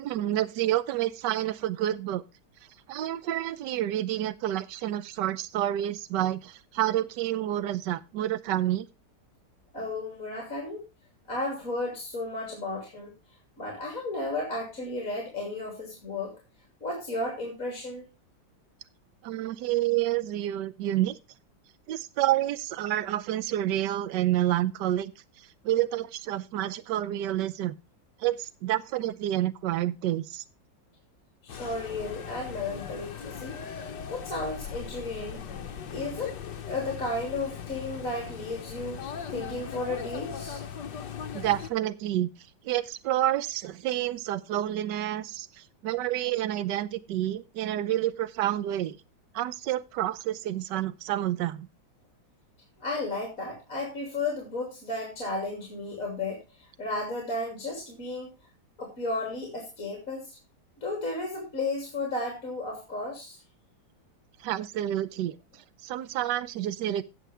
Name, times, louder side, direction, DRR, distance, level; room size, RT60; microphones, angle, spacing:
voice 1, 0.0-2.2 2.9-8.8 19.2-21.2 21.9-25.1 25.6-27.7 28.2-30.4 41.3-42.3 42.6-49.0 49.3-51.7 64.4-65.4 65.8-67.0, right 13 dB, 70° right, 16 dB, 1.2 m, -29 dB
voice 2, 9.7-10.8 11.3-13.1 13.6-16.3 16.8-18.1 31.4-33.6 34.1-35.4 35.9-36.3 36.7-39.0 39.3-40.6 52.8-58.3 58.8-60.4 60.8-63.4, left 2 dB, 45° left, 0 dB, 3.2 m, -33 dB
sound 1, 31.5-41.7, left 7 dB, 65° left, 1.6 m, -39 dB
16.5 x 5.8 x 3.4 m, 0.27 s
omnidirectional pair, 2.1 m